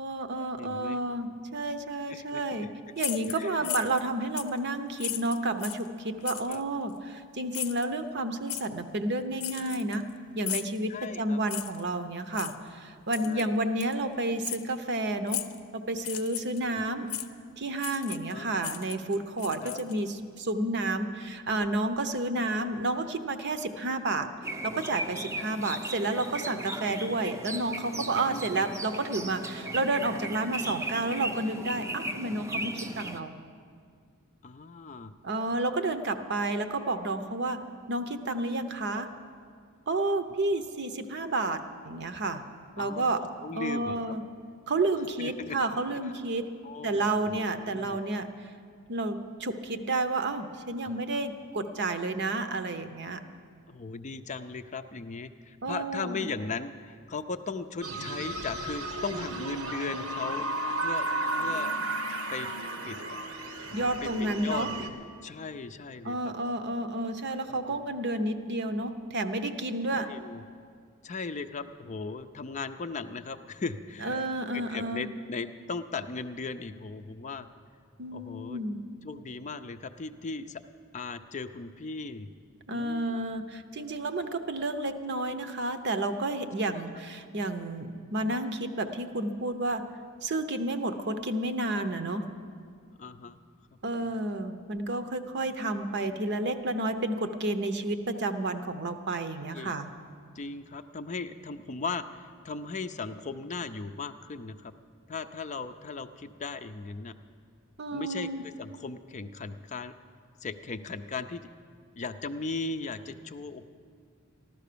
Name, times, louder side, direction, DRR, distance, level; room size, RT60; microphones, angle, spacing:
voice 1, 0.0-2.7 3.0-15.4 15.7-17.1 17.6-24.3 24.6-33.4 35.2-39.1 39.9-41.6 41.8-42.4 42.8-43.2 43.6-44.2 44.7-46.5 46.8-48.3 48.9-53.2 55.6-56.3 63.7-64.7 66.0-70.1 74.0-75.1 78.0-78.8 82.7-89.9 90.2-92.3 93.8-99.9 107.8-108.4, right 2 dB, 55° right, 9 dB, 0.8 m, -31 dB
voice 2, 0.6-1.0 2.1-2.7 3.3-3.7 6.5-6.6 10.9-11.4 13.2-13.5 16.7-16.8 18.1-18.5 19.6-19.8 25.3-25.5 28.3-28.6 34.4-35.1 42.8-43.1 43.4-44.1 45.2-45.6 46.6-48.0 50.8-51.0 53.7-60.5 60.8-61.1 61.4-61.7 62.3-62.5 62.9-63.0 63.7-66.3 67.5-67.9 69.9-70.4 71.0-74.2 74.5-77.5 78.1-78.6 79.0-80.6 80.9-82.3 82.7-83.2 93.0-93.4 93.9-94.2 99.3-99.8 100.4-104.7 105.1-107.1 107.9-109.9 110.4-111.5 112.0-113.6, left 4 dB, 35° left, 9 dB, 0.5 m, -38 dB
sound 1, 3.0-4.1 4.4-4.6 5.0-5.9 6.3-6.6 7.5-7.9 8.5-8.7 9.4-10.1 10.4-10.8 11.5-11.8 12.3-12.6 13.1-13.5 13.8-13.9 14.4-14.6 15.3-15.6 16.0-16.6 17.1-17.3 17.8-18.3 18.6-20.1, left 13 dB, 85° left, 0.6 m, -36 dB
sound 2, 24.4-33.2, right 1 dB, 15° right, 0.6 m, -37 dB
sound 3, 57.8-64.9, right 2 dB, 85° right, 1.4 m, -33 dB
15.0 x 12.0 x 6.8 m, 2.1 s
head